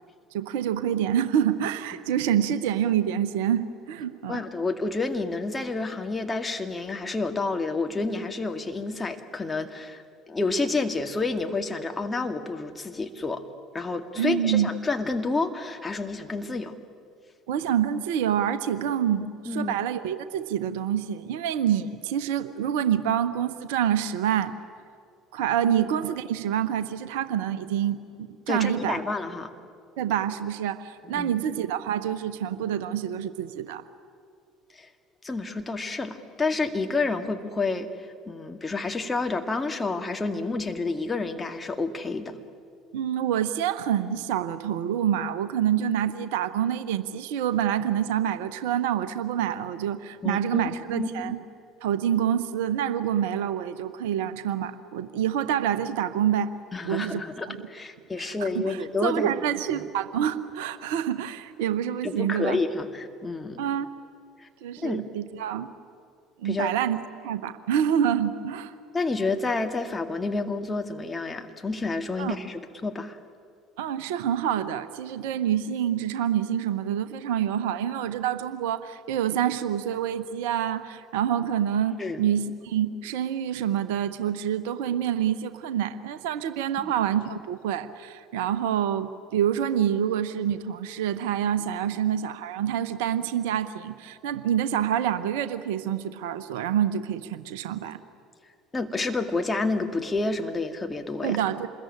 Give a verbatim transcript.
就亏就亏点，就省吃俭用一点先。怪不得我，我觉得你能在这个行业待十年，应该还是有道理的。我觉得你还是有一些 insight，可能有些见解，所以你会想着，哦，那我不如自己做。然后，所以你是想赚的更多，还是说你想更自由？我想更自由，而且更说白了有一个自己的东西。因为你其实，如果你帮公司赚了十万块，呃，你公司给你十万块，其实他可能已经对挣一百万了哈，对吧？是不是？那你自己的话，就是全部的东西都是自己的。这么说倒是了，但是一个人会不会，嗯，比如说还是需要一点帮手，还是说你目前觉得一个人应该还是 OK 的？嗯，我先很小的投入嘛，我可能就拿自己打工的一点积蓄，我本来可能想买个车，那我车不买了，我就拿这个买车的钱投进公司，那如果没了，我也就亏一辆车嘛，我以后大不了再去打工呗。我是这么想的。也是，因为你都做不成再去打工，也不是不行。不可以哈，嗯。嗯。就是比较比较摆烂的心态吧。那你觉得在在法国那边工作怎么样呀？总体来说应该还是不错吧？嗯，是很好的。其实对女性、职场女性什么的都非常友好，因为我知道中国又有三十五岁危机啊，然后可能女性生育什么的求职都会面临一些困难，但像这边的话完全不会。然后比如说你如果是女同事，她要想要生个小孩，然后她又是单亲家庭，那你的小孩两个月就可以送去托儿所，然后你就可以全职上班。那是不是国家那个补贴什么的也特别多呀？对的。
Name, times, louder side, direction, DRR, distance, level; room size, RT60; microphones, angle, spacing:
voice 1, 0.3-4.4 14.2-14.7 17.5-24.5 25.3-28.0 28.5-29.1 30.0-33.8 42.9-51.4 51.8-56.5 56.8-57.2 57.5-57.6 58.2-62.6 63.6-63.9 64.6-65.7 66.4-67.0 67.2-68.7 72.2-72.4 73.8-98.0 101.2-101.7, right 9 dB, 65° right, 13 dB, 0.9 m, -27 dB
voice 2, 4.3-10.0 10.3-13.4 13.7-16.7 19.2-19.8 25.6-25.7 28.5-29.5 31.1-31.3 34.7-34.9 35.2-42.4 50.2-51.3 56.7-59.3 59.8-59.9 62.0-63.6 64.4-64.5 64.8-65.0 66.4-66.7 68.9-73.2 82.0-82.2 86.8-86.9 98.7-101.4, left 3 dB, 20° left, 6 dB, 2.1 m, -29 dB
26.5 x 21.5 x 9.9 m, 2.3 s
figure-of-eight pair, 60°, 0 cm